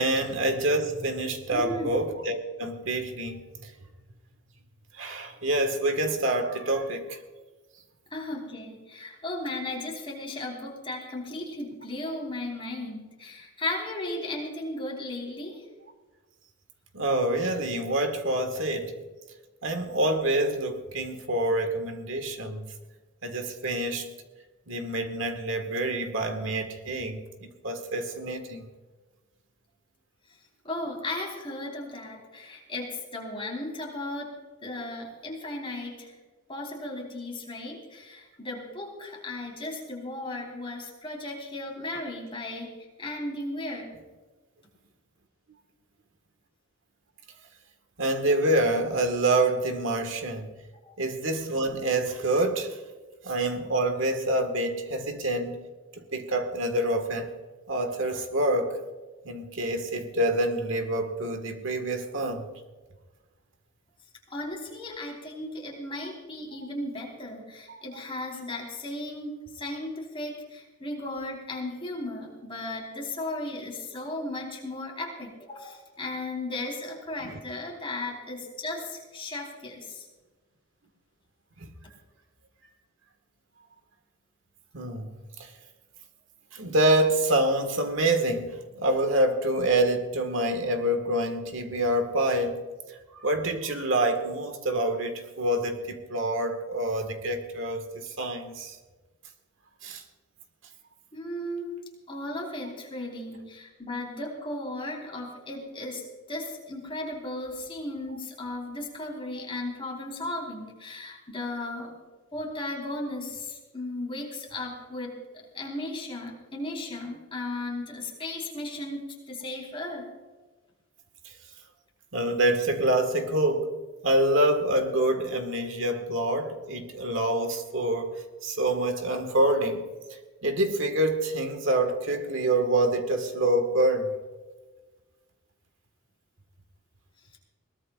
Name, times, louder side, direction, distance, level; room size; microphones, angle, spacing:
voice 1, 0.0-3.7 5.0-7.2 16.9-18.9 19.6-22.7 23.2-24.1 24.7-28.7 48.0-50.5 51.0-52.7 53.2-55.6 56.0-57.3 57.7-58.8 59.3-62.5 67.7-67.8 77.2-77.4 81.6-81.7 84.7-85.1 85.4-85.5 86.5-92.7 93.2-98.8 99.8-100.0 122.1-123.7 124.0-128.1 128.4-134.2, right 1 dB, 70° right, 1.8 m, -26 dB
voice 2, 1.5-1.9 8.1-15.6 30.6-34.3 34.6-36.1 36.5-42.7 43.0-43.9 50.8-50.9 64.3-80.0 101.1-101.8 102.1-111.9 112.3-115.1 115.5-120.1, left 2 dB, 25° left, 4.2 m, -35 dB
21.5 x 18.5 x 2.5 m
head